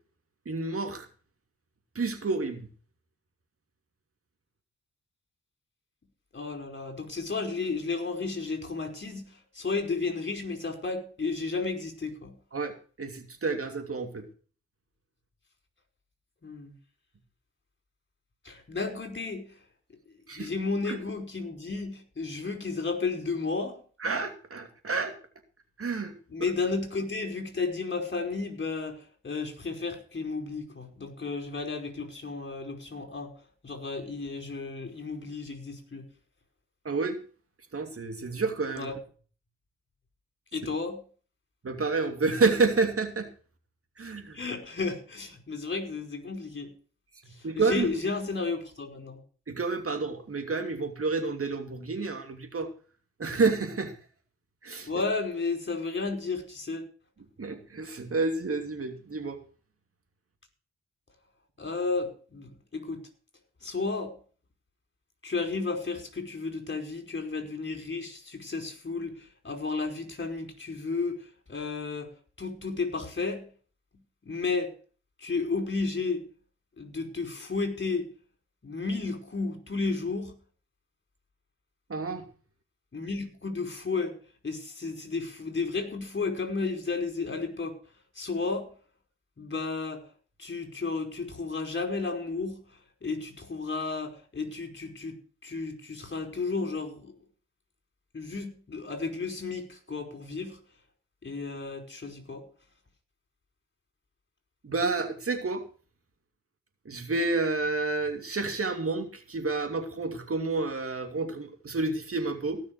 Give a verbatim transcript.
une mort plus qu'horrible. Oh là là, donc c'est soit je les, je les rends riches et je les traumatise, soit ils deviennent riches mais ils savent pas que j'ai jamais existé quoi. Ouais, et c'est tout à grâce à toi en fait. Hmm. D'un côté, j'ai mon ego qui me dit je veux qu'ils se rappellent de moi, mais d'un autre côté, vu que t'as dit ma famille, ben euh, je préfère qu'ils m'oublient quoi. Donc euh, je vais aller avec l'option euh, l'option un. Genre euh, il, je, il m'oublie, j'existe plus. Ah ouais? Putain, c'est c'est dur quand même. Ouais. Et C'est- toi? Bah pareil, on peut. Mais c'est vrai que c'est c'est compliqué. Mais quand J'ai même, j'ai un scénario pour toi maintenant. et quand même, pardon, mais quand même, ils vont pleurer dans des Lamborghini, hein, n'oublie pas. Ouais, mais ça veut rien dire, tu sais. Vas-y, vas-y, mec, dis-moi. Euh, écoute, soit tu arrives à faire ce que tu veux de ta vie, tu arrives à devenir riche, successful, avoir la vie de famille que tu veux, euh, tout, tout est parfait, mais tu es obligé de te fouetter mille coups tous les jours, Ah, mille coups de fouet, et c'est c'est des, fou- des vrais coups de fouet comme ils faisaient à l'é- à l'époque. Soit, bah, tu, tu, tu trouveras jamais l'amour, et tu trouveras, et tu, tu, tu, tu, tu seras toujours genre juste avec le SMIC quoi pour vivre, et euh, tu choisis quoi? bah, tu sais quoi? Je vais euh, chercher un monk qui va m'apprendre comment euh, rendre, solidifier ma peau.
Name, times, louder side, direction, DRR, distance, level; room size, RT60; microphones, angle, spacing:
voice 1, 0.5-1.1 1.9-2.7 12.5-14.3 20.3-20.5 20.8-21.0 24.0-25.1 25.8-26.1 36.8-37.2 37.7-38.9 41.6-43.3 44.0-44.4 47.4-47.9 49.5-52.7 53.2-54.0 54.6-54.9 57.4-59.4 81.9-82.2 104.6-105.6 106.8-112.6, right 3 dB, 45° right, 6 dB, 2.8 m, -29 dB
voice 2, 6.3-12.3 16.4-16.7 18.4-19.6 20.4-23.8 26.3-33.3 33.6-36.1 38.7-39.0 40.5-41.0 44.3-46.7 47.3-49.2 54.9-56.8 61.6-63.0 63.6-64.1 65.2-72.1 72.4-73.5 74.2-74.7 75.2-76.2 76.8-78.1 78.6-80.3 82.9-84.1 84.4-87.7 88.1-88.7 89.4-90.0 90.4-92.6 93.0-95.1 95.4-97.1 98.1-100.6 101.2-102.4, left 4 dB, 35° left, 5 dB, 5.1 m, -33 dB
17.5 x 6.5 x 6.4 m, 0.40 s
hypercardioid pair, 40°, 33 cm